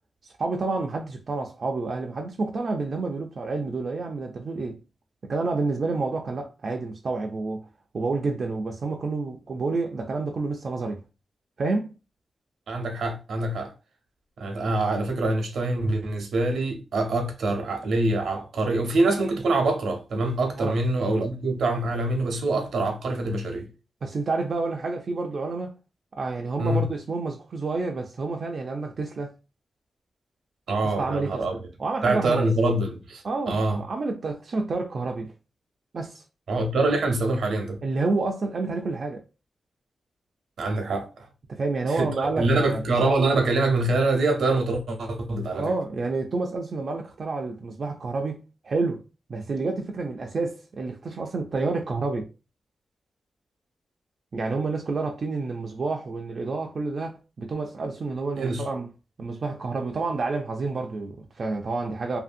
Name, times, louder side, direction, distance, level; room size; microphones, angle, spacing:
voice 1, 0.2-4.8 5.2-7.7 7.9-11.0 11.6-11.9 20.6-20.8 24.0-25.7 26.1-29.3 31.0-32.4 33.2-35.3 35.9-36.2 37.8-39.2 41.5-42.8 45.5-49.0 49.3-52.3 54.3-58.9 59.2-62.2, right 3 dB, 50° right, 0.4 m, -29 dB
voice 2, 12.7-13.7 14.4-23.7 26.6-26.9 30.7-31.6 32.0-33.8 36.5-37.8 40.6-41.3 41.9-45.7 58.3-58.7, right 2 dB, 85° right, 0.7 m, -25 dB
2.7 x 2.6 x 2.5 m
wide cardioid pair, 115°, 0 cm